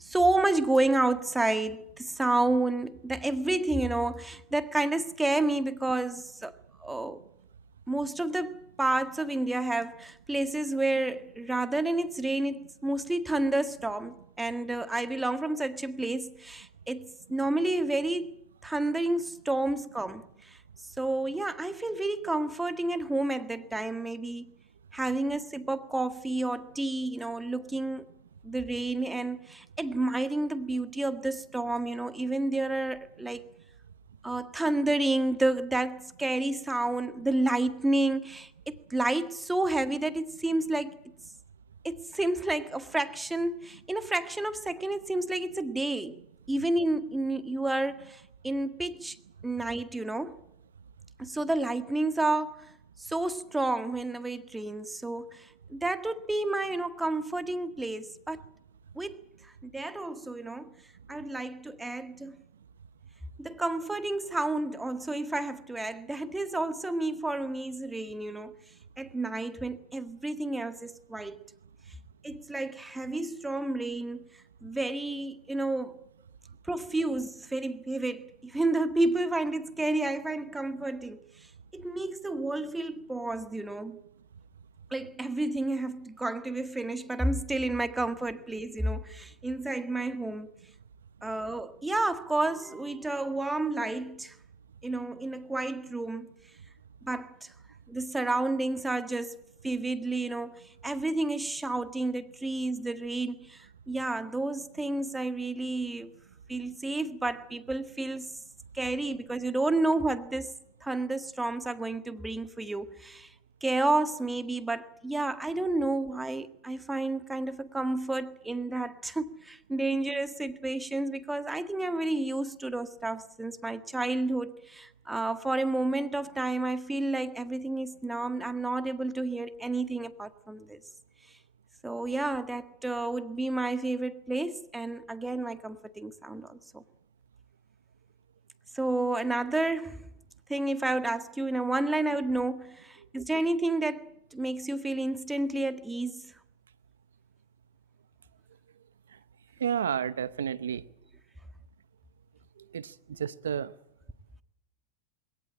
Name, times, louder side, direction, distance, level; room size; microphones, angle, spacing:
voice 1, 0.0-6.5 6.8-7.2 7.9-20.6 21.0-24.5 24.9-28.1 28.4-33.5 34.2-40.9 41.8-46.2 46.5-49.2 49.4-50.4 51.2-52.7 53.1-58.4 59.0-59.2 59.6-60.7 61.1-62.3 63.4-68.6 69.0-71.4 72.2-74.3 74.6-76.0 76.7-81.2 81.7-84.0 84.9-90.5 91.2-94.3 94.8-96.3 97.0-97.5 97.9-99.4 99.6-106.1 106.5-108.3 108.7-110.5 110.8-113.3 113.6-130.8 131.8-136.8 138.8-140.0 140.5-146.2, right 2 dB, 10° right, 1.7 m, -30 dB
voice 2, 149.6-150.8 152.7-152.9 153.2-153.7, right 8 dB, 90° right, 0.8 m, -30 dB
21.5 x 18.0 x 8.9 m
hypercardioid pair, 95°, 0 cm